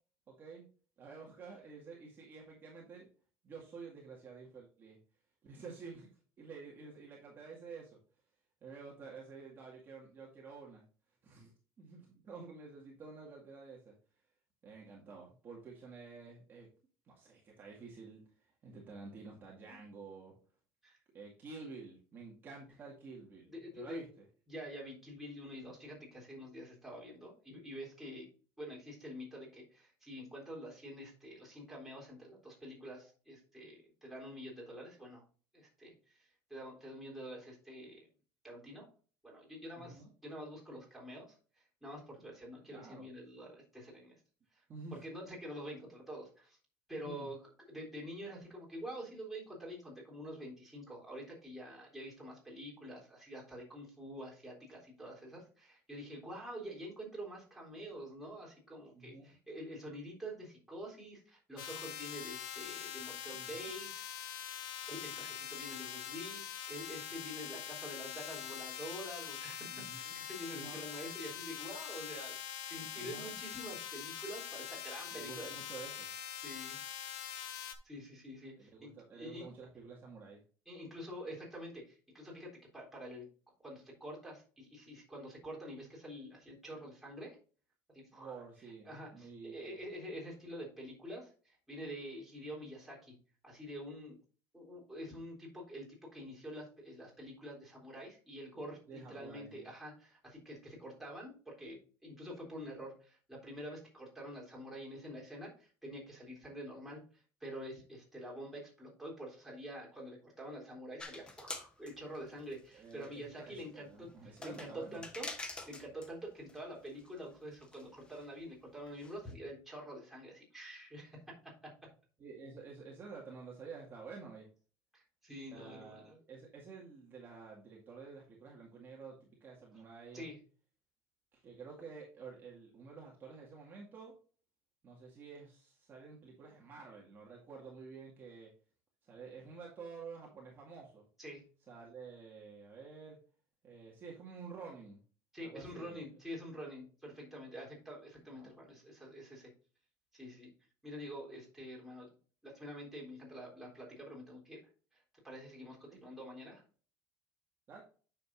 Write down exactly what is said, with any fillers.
¿ok? La ve a buscar y dice, y sí, y efectivamente yo soy un desgraciado infeliz. Le dice así, y, le, y, y la cartera dice eso. Y me gusta, dice, no, yo quiero, yo quiero una. No, necesito una cartera de esa. Me encantó. Pulp Fiction es, es- no sé, es que está difícil. Entre Tarantino está Django, eh, Kill Bill. Me encanta Kill Bill. De- ¿Tú de- la de- viste? ya, ya vi Kill Bill uno y dos. Fíjate que hace unos días estaba viendo y, y ves que, bueno, existe el mito de que si encuentras las cien este, los cien cameos entre las dos películas, este, te dan un millón de dólares. Bueno, este, te da, te da un millón de dólares este Tarantino. Bueno, yo, yo nada más, Ujú. yo nada más busco los cameos, nada más por diversión, no quiero cien Claro. millones de dólares de ser en esto. Porque no sé que no los voy a encontrar todos. Pero de, de niño era así como que, wow, sí los voy a encontrar y encontré como unos veinticinco. Ahorita que ya, ya he visto más películas, así hasta de Kung Fu, asiáticas y todas esas, yo dije, wow, ya, ya encuentro más cameos, ¿no? Así como que Ujú. el, el sonidito es de Psicosis, los ojos viene de este, de Mortal Bates, el, el trajecito viene de Bruce Lee, el- este viene de la casa de las dagas voladoras, o sea, este viene del Gran Ajá. Maestro y así de, wow, o sea, se inspiró en Ajá. muchísimas películas para esa gran Le gusta película. mucho eso. Sí. Sí, sí, sí, sí. Le In- gusta, le gusta in- mucho las películas samurai. in- incluso, exactamente, incluso fíjate que pa- para el, cuando te cortas y, y si- cuando se cortan y ves que sale así el chorro de sangre, así, Gore, sí, ajá, e- muy... e- ese, ese estilo de películas viene de Hideo Miyazaki, así de un, u- u- es un tipo, el tipo que inició las, pe- las películas de samuráis y el gore de literalmente, Samurai. ajá, así que, que se cortaban, porque incluso fue por un error. La primera vez que cortaron al samurái en esa en la escena, tenía que salir sangre normal pero es, este, la bomba explotó y por eso salía, cuando le cortaban al samurái, salía el chorro de sangre. Pero a Eh, esa, Miyazaki le esa, encantó, esa le la encantó sabe. tanto, le encantó tanto que en toda la película usó eso. Cuando cortaron a alguien, le cortaron el miembro, salía el chorro de sangre así. Sí, esa, esa, esa dato no la sabía, está bueno. Y Sí, no, está, hermano. es, es el de la director de las películas blanco y negro típica de Samurai, Sí, que creo que or- el, uno de los actores de ese momento, no sé si es, sale en películas de Marvel, no recuerdo muy bien que sale, es un actor japonés famoso. sí, Sale, a ver, eh, sí, es como un Ronin, sí, algo es un así. running, sí, es un running, perfectamente, afecta, exactamente, Ajá. hermano, es, es, es ese. Sí, sí. Mira, digo, este, hermano, lastimeramente me encanta la, la plática, pero me tengo que ir. ¿Te parece si seguimos continuando mañana? ¿Tal?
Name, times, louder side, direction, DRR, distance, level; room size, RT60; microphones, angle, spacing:
voice 1, 0.3-0.7 1.0-3.1 3.4-5.0 5.4-6.1 6.4-8.0 8.6-10.8 11.2-13.9 14.6-16.7 17.1-20.3 21.1-24.1 39.8-40.1 42.7-43.1 44.7-45.0 47.0-47.3 58.9-59.3 63.3-63.5 69.7-70.2 70.5-70.8 73.0-73.3 75.1-76.1 78.6-80.4 88.1-89.8 98.9-99.7 112.7-115.0 122.2-124.5 125.5-130.2 131.3-134.1 134.8-138.5 139.0-141.0 141.7-143.2 143.6-145.0 145.4-146.0 148.3-148.5 155.9-156.0 157.7-157.8, right 4 dB, 30° right, -3 dB, 2.1 m, -50 dB
voice 2, 23.5-24.1 24.5-28.3 28.6-35.2 35.5-38.1 38.4-38.9 39.2-44.2 44.5-44.6 44.9-46.6 46.9-47.4 47.7-64.2 64.9-69.7 69.9-72.4 72.7-75.5 76.4-76.8 77.8-79.5 80.7-83.3 83.6-87.4 87.9-88.4 88.8-93.1 93.4-94.2 94.5-115.3 115.7-121.2 121.6-121.9 124.9-126.2 130.1-130.4 141.2-141.4 145.3-149.5 150.1-150.5 150.8-152.1 152.4-154.6 154.9-156.6, equal, 5° right, -4 dB, 3.6 m, -47 dB
sound 1, 61.6-77.7, left 10 dB, 75° left, 1.2 m, -44 dB
sound 2, 111.0-112.6 112.9-113.2 113.6-113.7 114.4-116.1 116.5-116.6 117.0-117.2 117.6-117.8 118.1-118.3 118.9-119.3, left 2 dB, 15° left, 1.2 m, -46 dB
9.3 x 6.8 x 2.6 m, 0.40 s
cardioid pair, 160°, 7 cm